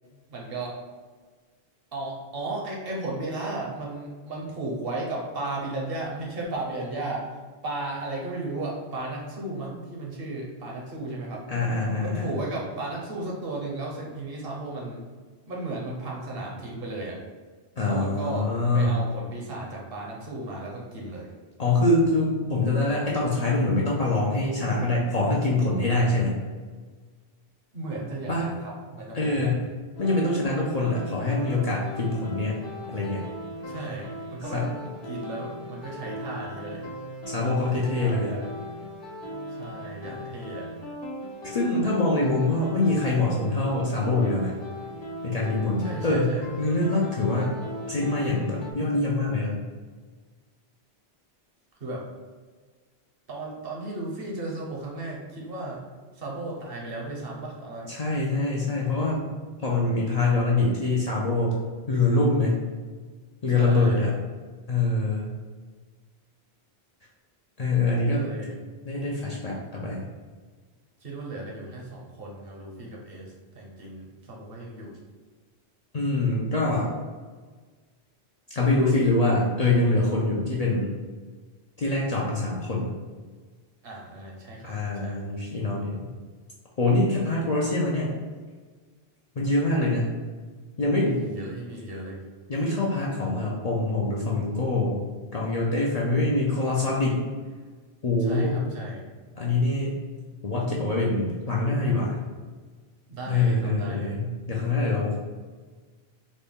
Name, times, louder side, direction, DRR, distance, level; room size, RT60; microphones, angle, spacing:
voice 1, 0.3-0.8 1.9-7.3 7.6-11.5 12.0-15.0 15.5-17.2 17.8-21.3 27.7-29.6 33.7-34.7 35.1-36.9 37.4-38.5 39.6-40.7 45.8-46.5 51.8-52.1 53.3-55.8 56.1-57.9 63.5-64.1 68.1-68.6 71.0-73.3 73.5-74.9 83.8-85.2 90.9-92.2 98.2-99.1 103.1-104.2, right 2 dB, 60° right, -2 dB, 1.0 m, -35 dB
voice 2, 11.5-12.3 17.8-19.0 21.6-26.4 28.3-28.4 29.1-29.6 30.0-32.6 32.9-33.2 34.5-34.7 37.3-38.3 41.4-44.5 45.2-46.3 46.6-47.5 47.9-49.6 57.9-59.2 59.6-61.5 61.9-62.6 63.4-64.1 64.7-65.3 67.6-68.3 68.8-70.0 75.9-76.9 78.5-80.9 81.8-82.9 84.6-86.1 86.8-88.1 89.4-90.2 90.8-91.1 92.5-95.0 95.3-97.2 98.0-98.7 99.4-99.9 100.4-102.2 103.3-105.2, left 2 dB, 50° left, -4 dB, 0.5 m, -24 dB
sound 1, 30.0-48.7, equal, 65° left, 0.9 m, -38 dB
3.9 x 2.2 x 3.5 m, 1.4 s
omnidirectional pair, 1.1 m